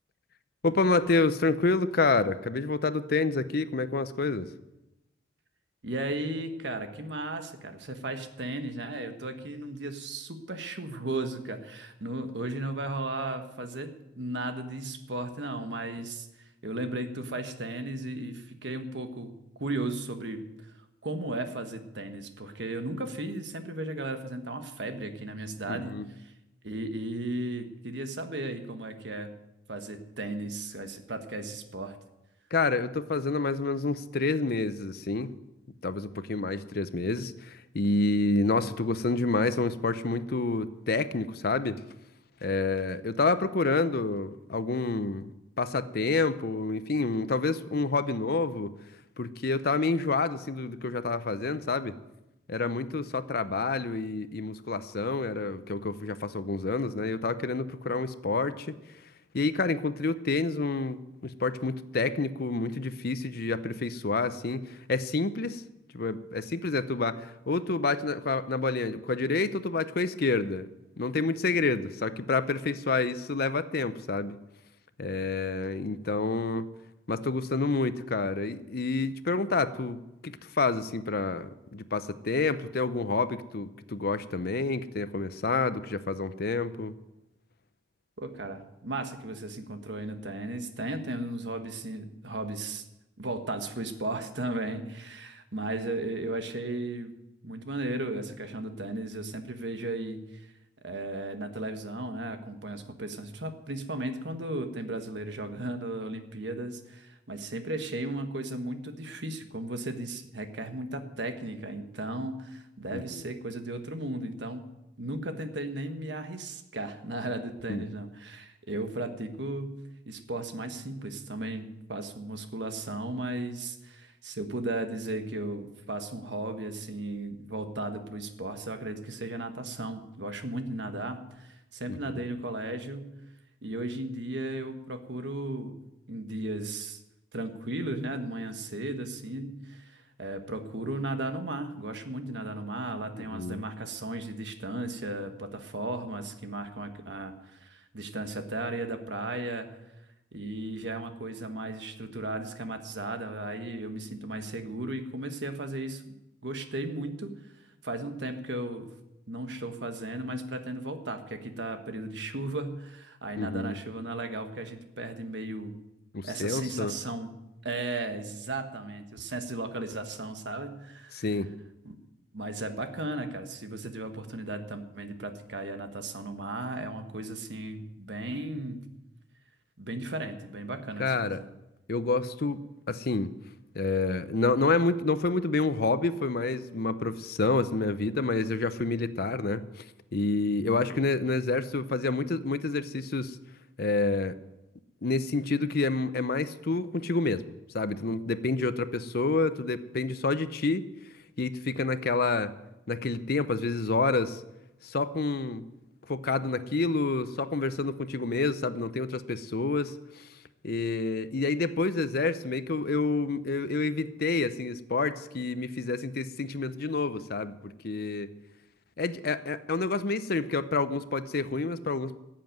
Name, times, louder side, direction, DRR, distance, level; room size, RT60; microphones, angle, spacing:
voice 1, 0.6-4.5 25.7-26.1 32.5-35.3 35.8-41.8 42.4-45.3 45.6-48.7 49.2-51.9 52.5-58.8 59.3-65.6 65.9-70.7 71.0-74.3 75.0-76.7 77.1-86.9 112.9-113.0 117.7-117.8 131.9-132.0 143.3-143.6 163.4-163.8 166.1-166.9 171.1-171.5 181.0-181.4 181.9-182.6 182.9-183.3 183.7-189.8 190.1-193.4 193.8-194.3 195.0-197.4 197.7-200.9 201.4-202.5 202.9-204.4 204.8-205.6 206.1-210.3 210.6-218.3 219.0-222.2, left 3 dB, 55° left, 14 dB, 0.7 m, -28 dB
voice 2, 5.8-16.3 16.6-19.3 19.6-20.7 21.0-26.3 26.6-29.3 29.7-32.0 88.2-92.9 93.2-97.2 97.4-100.4 100.8-114.6 115.0-119.8 120.1-133.1 133.6-135.7 136.1-137.0 137.3-149.7 150.3-156.1 156.4-157.3 157.8-158.9 159.3-165.8 166.2-167.3 167.6-171.3 171.8-172.0 172.3-178.8 179.8-181.5, right 2 dB, 70° right, 8 dB, 1.4 m, -35 dB
14.5 x 7.6 x 9.1 m, 0.92 s
head